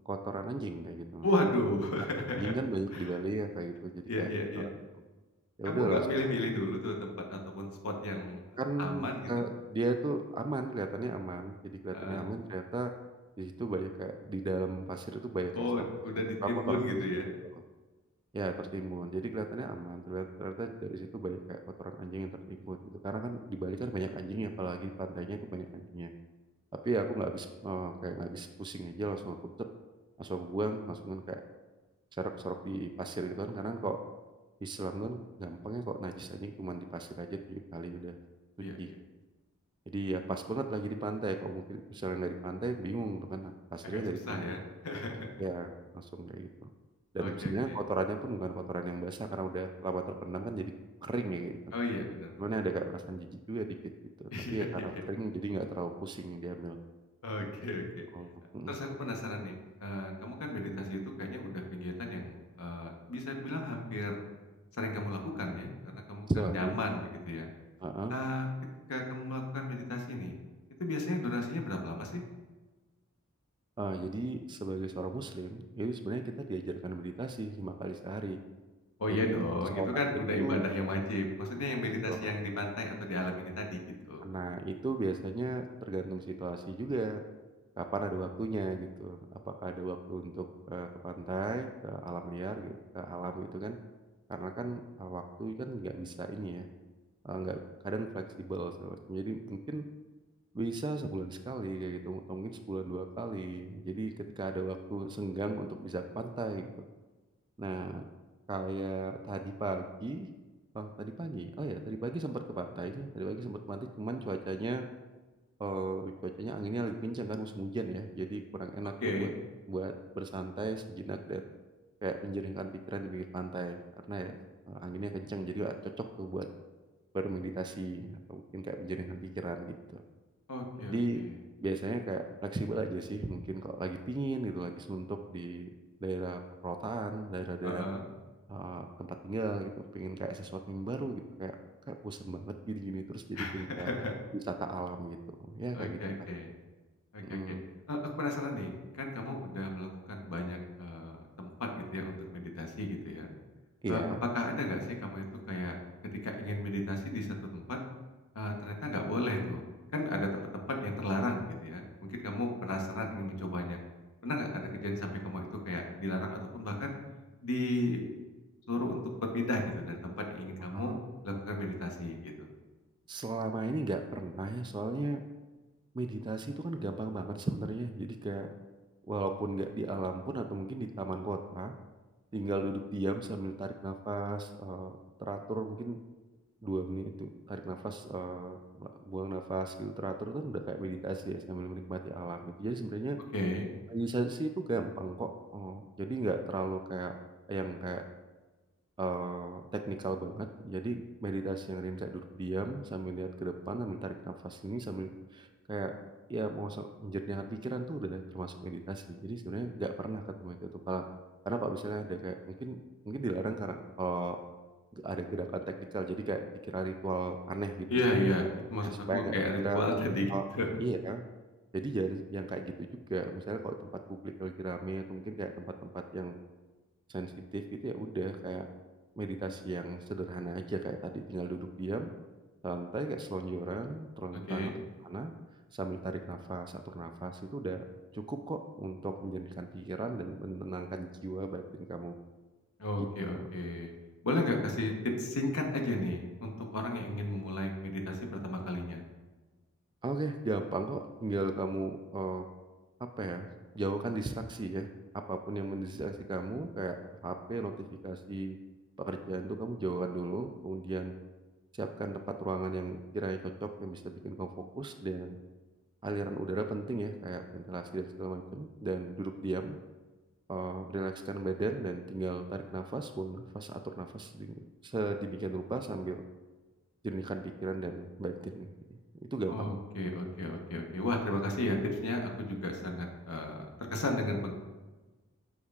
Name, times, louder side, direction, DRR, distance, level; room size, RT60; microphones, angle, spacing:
voice 1, 0.1-1.3 2.4-4.3 4.6-4.7 5.6-6.0 8.6-12.9 13.4-15.8 16.4-16.8 18.3-26.1 26.8-29.5 30.2-31.4 32.2-34.0 34.6-38.2 38.8-38.9 39.9-44.5 45.4-46.7 47.1-50.7 51.0-51.6 52.4-53.7 54.2-56.8 58.1-58.3 58.5-58.8 66.3-66.8 67.8-68.2 73.8-78.4 79.1-79.4 79.7-80.0 80.4-80.6 82.1-82.3 84.2-87.2 87.8-93.8 94.3-96.7 97.2-99.8 100.5-106.7 107.6-108.0 108.5-110.3 110.7-114.9 115.6-119.3 119.7-121.4 122.0-123.8 124.1-124.4 124.7-126.5 127.1-130.0 130.9-131.2 131.6-135.7 136.0-137.9 138.5-141.5 141.9-143.9 144.6-146.3 147.2-147.6 153.8-154.2 170.7-171.0 173.1-175.2 175.9-178.5 179.1-181.7 182.3-186.0 186.6-193.2 193.9-197.1 197.5-198.0 199.0-205.9 206.3-211.0 211.5-212.8 213.1-214.4 214.9-216.5 216.7-218.0 218.8-219.9 220.3-220.4 220.8-221.2 221.7-222.7 223.1-226.3 227.1-228.7 229.2-232.1 232.6-234.7 235.0-235.3 235.7-237.8 238.1-242.1 243.0-243.1 250.0-252.4 253.2-253.5 253.7-254.9 255.3-257.0 257.2-258.6 259.0-261.1 261.7-264.5 264.8-265.4 266.0-269.8 270.5-274.6 274.8-276.2 277.0-279.0 279.3-279.8, right 2 dB, 20° right, 7 dB, 0.3 m, -36 dB
voice 2, 1.2-2.5 2.9-3.1 4.1-4.7 5.7-8.4 8.8-9.3 11.9-12.3 15.5-17.3 38.6-39.0 43.8-44.6 44.8-45.3 47.2-47.5 51.7-52.3 54.3-54.9 57.2-58.1 58.7-64.2 64.8-67.5 68.1-68.5 68.9-70.4 70.8-72.2 79.0-83.8 84.1-84.2 119.0-119.3 130.5-131.0 137.6-138.1 143.4-144.1 145.7-146.5 147.1-147.6 147.9-153.3 153.9-154.0 154.3-155.8 156.2-157.8 158.3-159.6 159.9-161.8 162.1-163.8 164.2-166.9 167.4-168.0 168.7-172.5 193.3-193.7 217.9-220.3 220.5-220.7 234.5-234.7 242.8-243.9 244.2-249.0 279.5-284.5, left 1 dB, 85° left, 3 dB, 1.0 m, -34 dB
8.4 x 6.3 x 2.4 m, 1.2 s
head